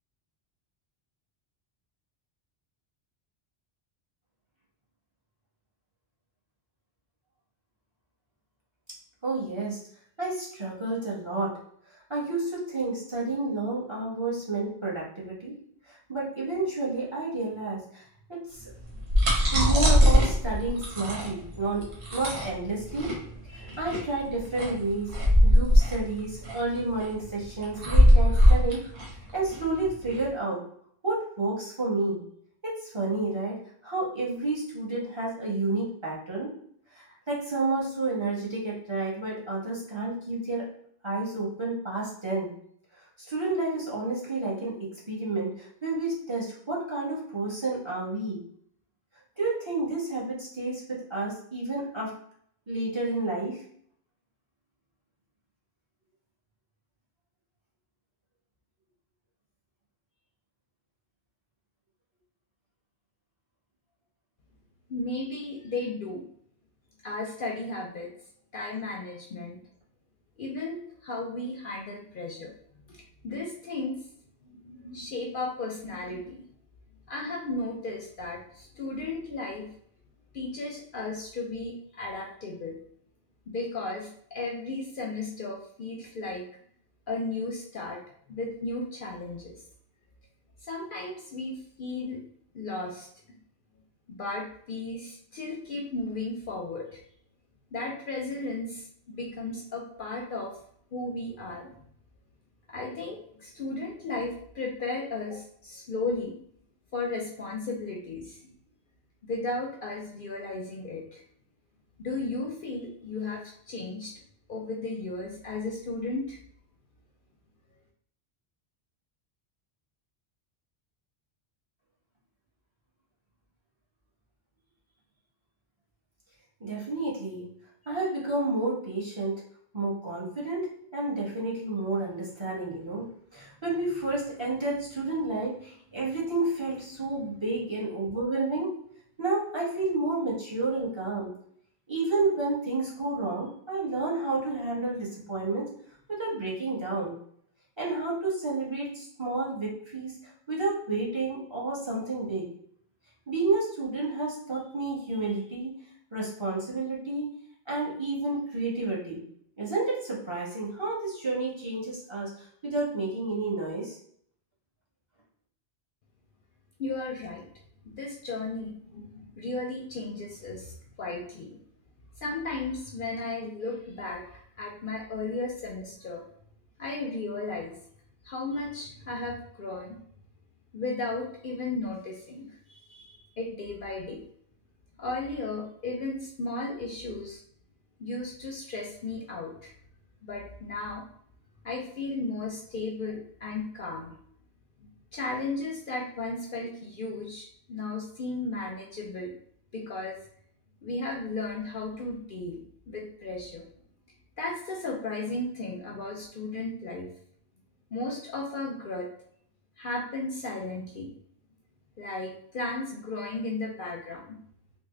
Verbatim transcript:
Oh, yes, I struggled a lot. I used to think studying long hours meant productivity, but eventually I realized it's more about studying smartly, not, not endlessly. I tried different ways group studies, early morning sessions, late night studying, and slowly figured out what works for me. It's funny, right? How every student has a unique pattern. Like some are so energetic at night, while others can't keep their eyes open past ten. Student life is honestly like an experiment where we test what kind of person are we. Do you think this habit stays with us even after later in life? Maybe they do. Our study habits, time management, even how we handle pressure. These things shape our personality. I have noticed that student life teaches us to be adaptable because every semester feels like a new start with new challenges. Sometimes we feel lost, but we still keep moving forward. That resilience becomes a part of who we are. I think student life prepare us slowly for responsibilities without us realizing it. Do you feel you have changed over the years as a student? Definitely. I have become more patient, more confident, and definitely more understanding, you know. When we first entered student life, everything felt so big and overwhelming. Now I feel more mature and calm. Even when things go wrong, I learn how to handle disappointments without breaking down and how to celebrate small victories without waiting or something big. Being a student has taught me humility, responsibility, and even creativity. Isn't it surprising how this journey changes us without making any noise? You are right. This journey really changes us quietly. Sometimes, when I look back at my earlier semester, I realize how much I have grown without even noticing it day by day. Earlier, even small issues used to stress me out, but now I feel more stable and calm. Challenges that once felt huge now seem manageable because we have learned how to deal with pressure. That's the surprising thing about student life. Most of our growth happens silently, like plants growing in the background.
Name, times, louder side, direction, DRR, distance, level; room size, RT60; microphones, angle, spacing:
voice 1, 9.2-9.8 10.2-11.5 12.1-15.6 15.9-18.7 19.5-21.8 22.1-23.1 23.5-28.9 29.3-30.6 31.0-32.2 32.6-36.5 36.9-40.7 41.0-42.5 43.3-44.8 45.1-48.4 49.4-52.1 52.7-53.6 126.6-127.5 127.8-129.4 129.7-138.7 139.2-141.3 141.9-145.6 146.1-147.1 147.8-150.1 150.5-152.4 153.3-155.8 156.1-157.3 157.7-159.2 159.6-164.0, right 3 dB, 25° right, -6 dB, 0.9 m, -30 dB
sound 1, 18.8-30.2, equal, 80° right, 1.2 m, -21 dB
voice 2, 64.9-66.3 67.0-68.1 68.5-69.6 70.4-72.5 72.9-74.0 74.4-76.4 77.1-79.7 80.3-82.8 83.5-86.4 87.1-88.0 88.3-89.5 90.7-92.2 92.5-93.1 94.1-97.0 97.7-100.5 100.9-101.7 102.7-106.4 106.9-108.4 109.3-111.2 112.0-114.1 114.5-116.4 166.8-167.5 167.9-171.6 172.2-176.2 176.8-177.8 178.2-180.0 180.7-184.2 185.0-187.4 188.0-189.7 190.2-191.0 191.6-194.1 194.8-199.3 199.7-200.2 200.8-203.6 204.4-207.1 207.9-209.1 209.8-211.1 212.0-214.4, left 2 dB, 60° left, 0 dB, 0.6 m, -35 dB
3.6 x 2.1 x 3.2 m, 0.63 s
omnidirectional pair, 1.1 m